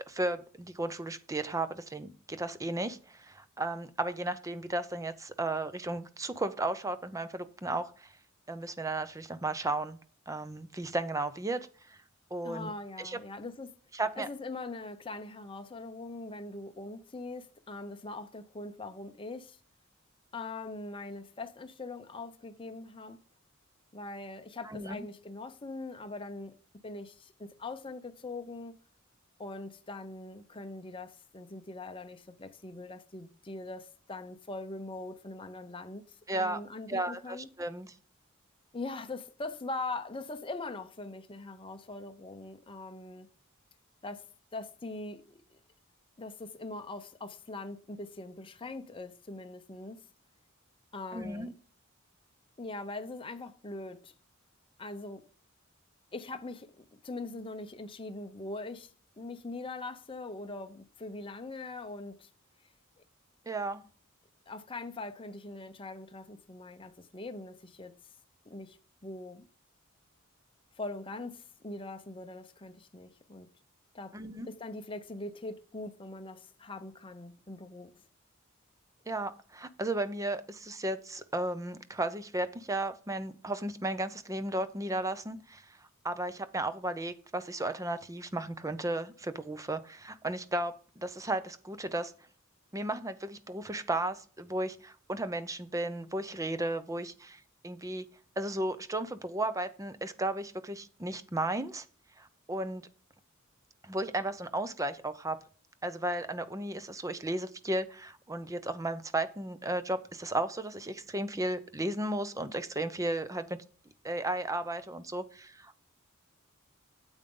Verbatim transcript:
für die Grundschule studiert habe, deswegen geht das eh nicht. Ähm, aber je nachdem, wie das dann jetzt äh, Richtung Zukunft ausschaut, mit meinem Verlobten auch, äh, müssen wir dann natürlich noch mal schauen, ähm, wie es dann genau wird. Und Oh ich ja, habe ja, das ist ich habe das mir ist immer eine kleine Herausforderung, wenn du umziehst. Ähm, das war auch der Grund, warum ich ähm, meine Festanstellung aufgegeben habe, weil ich habe das mhm. eigentlich genossen, aber dann bin ich ins Ausland gezogen und dann können die das, dann sind die leider nicht so flexibel, dass die dir das dann voll remote von einem anderen Land Ja, ähm, anbieten ja, das können. stimmt. Ja, das, das war, das ist immer noch für mich eine Herausforderung, ähm, dass, dass die, dass das immer aufs, aufs Land ein bisschen beschränkt ist, zumindestens. Mhm. Ähm, ja, weil es ist einfach blöd. Also ich habe mich zumindest noch nicht entschieden, wo ich mich niederlasse oder für wie lange, und Ja, auf keinen Fall könnte ich eine Entscheidung treffen für mein ganzes Leben, dass ich jetzt mich wo voll und ganz niederlassen würde. Das könnte ich nicht. Und da mhm. ist dann die Flexibilität gut, wenn man das haben kann im Beruf. Ja, also bei mir ist es jetzt ähm, quasi, ich werde mich ja mein, hoffentlich mein ganzes Leben dort niederlassen. Aber ich habe mir auch überlegt, was ich so alternativ machen könnte für Berufe. Und ich glaube, das ist halt das Gute, dass mir machen halt wirklich Berufe Spaß, wo ich unter Menschen bin, wo ich rede, wo ich irgendwie, also so stumpfe Büroarbeiten ist, glaube ich, wirklich nicht meins. Und wo ich einfach so einen Ausgleich auch habe. Also weil an der Uni ist es so, ich lese viel, und jetzt auch in meinem zweiten äh, Job ist es auch so, dass ich extrem viel lesen muss und extrem viel halt mit A I arbeite und so.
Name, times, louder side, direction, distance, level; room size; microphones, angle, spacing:
voice 1, 0.0-8.1 8.5-10.0 10.3-12.0 12.3-12.7 13.0-13.2 13.9-14.3 24.7-25.1 36.3-36.6 36.9-37.9 51.1-51.5 63.5-63.8 74.1-74.5 79.1-85.6 86.0-92.1 92.7-98.0 98.4-101.8 102.2-102.8 103.8-105.4 105.8-113.6 114.0-115.8, right 2 dB, 15° right, 0.6 m, -34 dB
voice 2, 12.4-13.8 14.2-19.6 20.3-23.2 23.9-26.6 26.8-28.8 29.4-37.5 38.7-43.3 44.0-44.3 44.5-45.6 46.2-50.0 50.9-51.6 52.6-54.1 54.8-55.3 56.1-62.3 64.5-68.0 68.5-69.5 70.8-73.5 73.9-74.2 74.5-77.9, left 2 dB, 25° left, 0.7 m, -42 dB
8.9 x 8.0 x 3.8 m
head